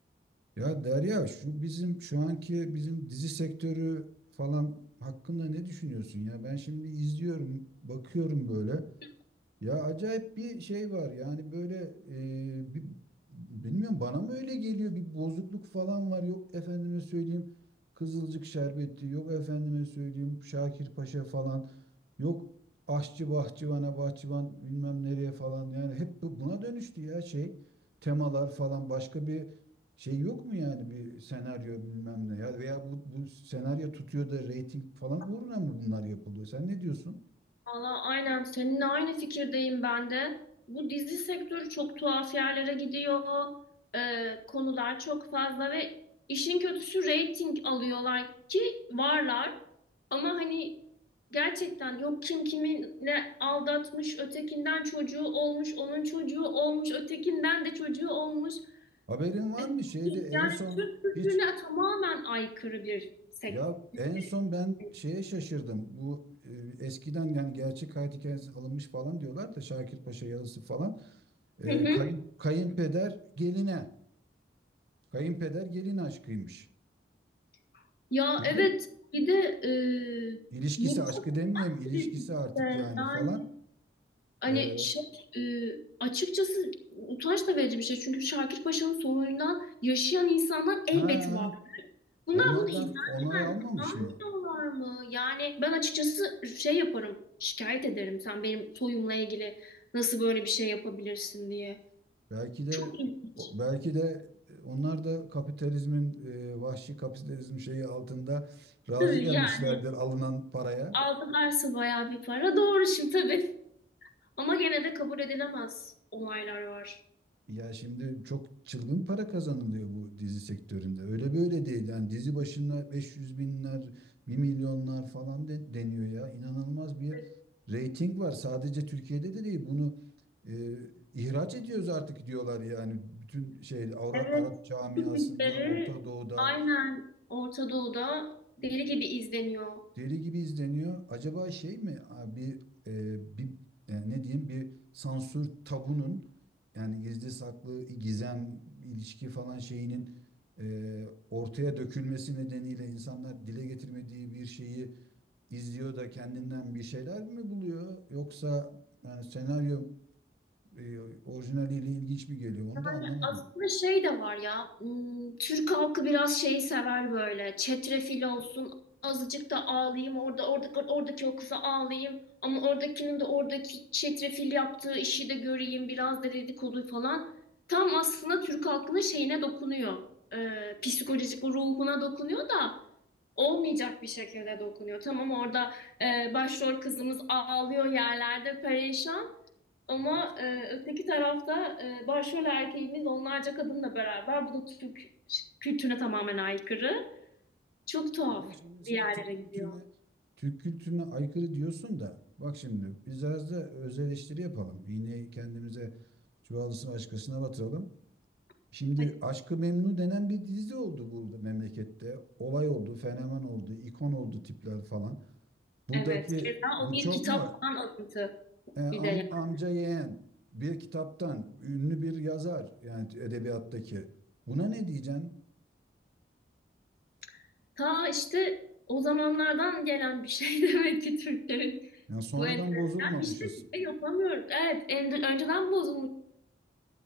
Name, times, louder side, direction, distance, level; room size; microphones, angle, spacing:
voice 1, 0.6-4.0 4.4-8.9 9.6-13.0 13.3-17.4 18.0-21.7 22.2-22.5 22.9-27.5 28.0-29.5 30.0-37.2 59.1-60.8 61.1-61.3 63.5-71.0 71.6-73.9 75.1-76.6 78.4-78.7 80.5-83.5 84.4-84.9 90.9-91.5 92.3-94.2 102.3-103.0 103.4-111.0 117.5-123.9 124.3-127.2 127.7-130.0 130.4-136.5 140.0-143.6 143.9-146.2 146.7-150.2 150.6-154.9 155.5-159.9 160.7-163.4 198.4-199.0 199.4-199.9 200.4-205.9 206.5-207.9 208.7-215.2 215.9-216.5 216.8-217.5 218.8-220.2 220.5-224.1 224.5-225.3 232.1-233.5, right 2 dB, 60° right, 0.8 m, -35 dB
voice 2, 37.7-40.3 40.7-43.5 43.9-45.9 46.3-49.5 50.1-50.7 51.3-58.6 60.1-63.0 63.4-63.5 64.8-64.9 71.6-72.0 78.1-78.7 79.1-80.4 80.8-81.0 81.5-81.6 81.9-82.2 82.5-83.5 84.4-91.8 92.3-93.5 93.8-101.8 102.7-103.1 103.4-103.5 109.0-109.8 110.9-113.5 114.4-117.0 127.1-127.2 134.1-134.5 135.0-135.9 136.4-137.0 137.3-138.3 138.6-139.8 162.8-168.7 169.0-172.1 172.4-177.2 177.7-180.0 180.3-182.8 183.4-189.3 189.9-197.0 197.9-198.4 198.9-199.8 215.9-218.3 218.9-219.2 227.8-228.5 228.9-231.7 232.4-236.1, left 2 dB, 55° left, 1.5 m, -31 dB
12.0 x 8.2 x 5.2 m
head